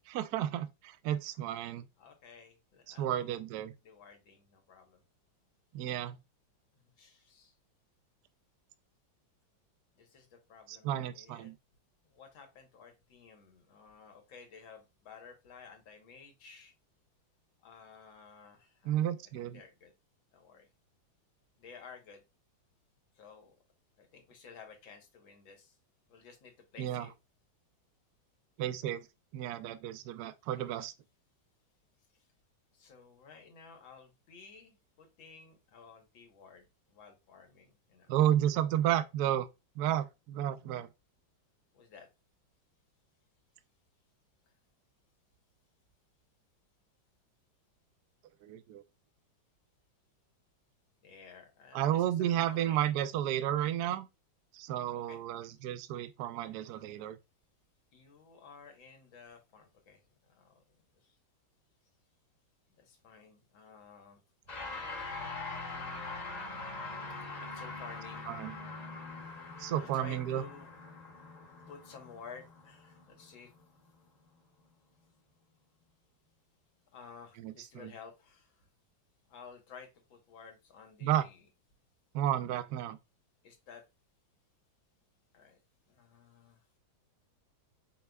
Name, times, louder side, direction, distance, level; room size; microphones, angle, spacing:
voice 1, 0.1-1.9 2.9-3.7 5.7-6.2 10.7-11.5 18.8-19.6 26.8-27.1 28.6-29.0 29.3-30.9 38.1-39.5 39.8-40.9 48.4-48.8 51.7-54.1 54.5-57.2 68.3-68.5 69.6-70.4 77.4-77.5 77.8-77.9 81.0-81.2 82.1-83.0, right 11 dB, 70° right, 0.9 m, -32 dB
voice 2, 2.0-3.4 3.8-5.0 6.8-7.6 10.0-11.5 12.0-16.7 17.6-19.9 20.3-20.7 21.6-22.2 23.2-23.6 24.0-25.8 26.1-27.1 32.7-38.1 41.7-42.1 44.5-44.6 51.0-52.1 52.4-52.9 54.9-55.2 57.9-60.8 61.0-61.2 62.7-64.2 67.4-68.3 69.2-69.5 69.7-70.7 71.7-73.5 76.9-78.7 79.3-81.5 83.4-83.8 85.3-85.6 85.9-86.6, left 5 dB, 75° left, 1.9 m, -54 dB
sound 1, 64.5-74.0, left 3 dB, 30° left, 0.9 m, -43 dB
5.5 x 3.9 x 2.2 m
omnidirectional pair, 2.1 m